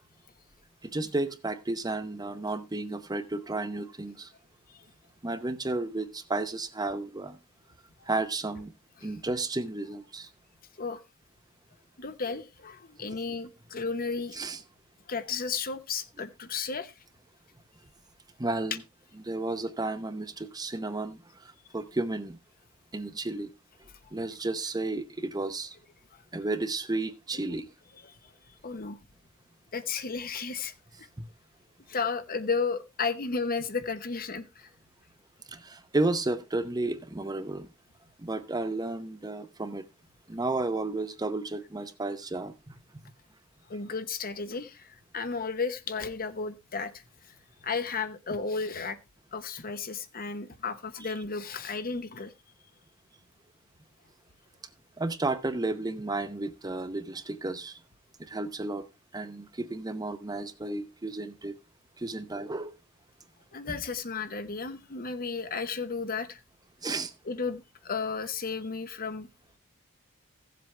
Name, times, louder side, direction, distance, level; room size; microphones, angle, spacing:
voice 1, 0.8-4.3 5.2-7.4 8.1-8.7 9.0-10.3 14.3-14.6 18.4-18.8 19.2-22.4 22.9-23.5 24.1-25.8 26.3-27.6 31.2-31.3 35.5-37.7 38.2-39.8 40.3-42.5 55.0-57.8 58.2-58.9 59.1-61.6 62.0-62.7 63.7-63.8 66.8-67.1, right 2 dB, 20° right, 0.8 m, -32 dB
voice 2, 12.0-14.4 15.1-16.9 26.1-26.2 27.5-27.6 28.0-28.2 28.6-29.0 29.7-30.7 31.9-34.7 43.7-46.9 47.3-47.4 47.6-49.0 49.3-52.3 63.5-66.4 67.2-69.3, left 4 dB, 45° left, 1.0 m, -33 dB
16.0 x 7.7 x 3.3 m
head